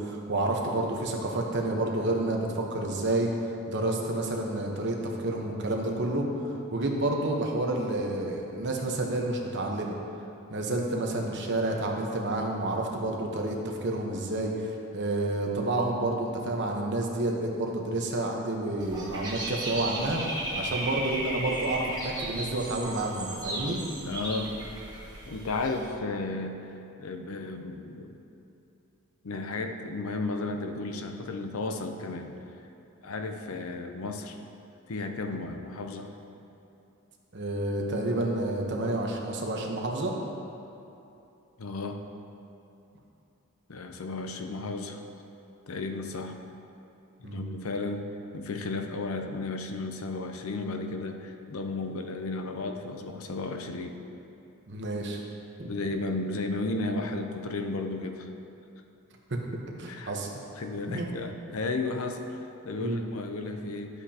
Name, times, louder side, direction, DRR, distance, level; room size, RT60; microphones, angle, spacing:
voice 1, 0.0-3.3 3.7-6.3 6.7-10.0 10.5-23.8 37.3-40.1 47.2-47.4 54.7-55.2 59.3-59.4 59.8-60.3 60.9-61.1 62.8-63.0, right 2 dB, 55° right, 0 dB, 1.0 m, -29 dB
Dog / Bird, 18.8-25.8, right 1 dB, 20° right, 1.3 m, -35 dB
voice 2, 24.0-24.6 25.3-26.6 27.0-28.2 29.2-32.4 33.0-34.4 34.9-36.1 41.6-42.1 43.7-45.0 45.7-46.4 47.2-48.1 48.3-54.0 55.7-58.3 59.9-64.0, left 3 dB, 70° left, 5 dB, 0.6 m, -34 dB
12.0 x 8.0 x 2.9 m, 2.8 s
head